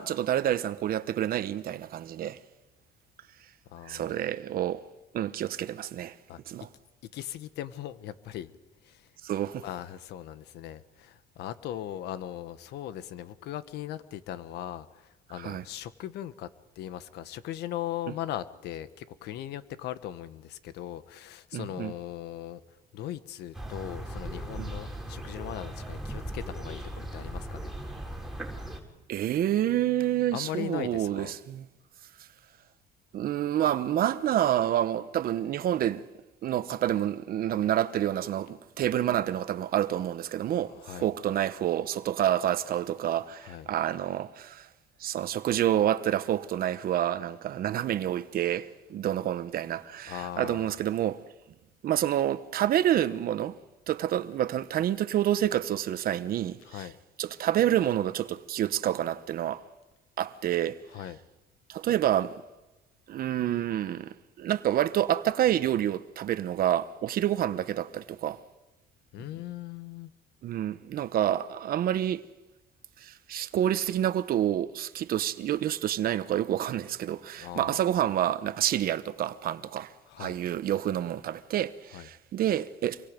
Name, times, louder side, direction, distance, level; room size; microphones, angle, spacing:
voice 1, 0.0-2.4 3.8-4.8 5.1-6.2 6.5-6.7 9.2-9.6 15.4-15.6 21.5-21.9 24.6-24.7 29.1-31.6 33.1-36.0 36.4-44.7 45.0-51.2 51.8-53.6 53.9-56.9 57.2-59.6 60.2-60.8 61.7-62.4 63.1-68.4 70.4-72.2 73.0-83.0, right 11 dB, 60° right, 1.1 m, -28 dB
voice 2, 3.7-4.1 6.3-6.4 7.1-8.5 8.8-9.1 9.6-16.5 16.7-22.6 22.9-27.7 30.3-31.3 40.6-41.1 43.4-43.7 50.1-50.7 56.6-56.9 60.9-61.2 69.1-70.1 77.4-77.9 80.1-80.4 81.9-82.1, left 12 dB, 80° left, 1.3 m, -39 dB
sound 1, 23.5-28.8, right 1 dB, ahead, 4.3 m, -38 dB
27.5 x 23.5 x 5.3 m
cardioid pair, 110°, 17 cm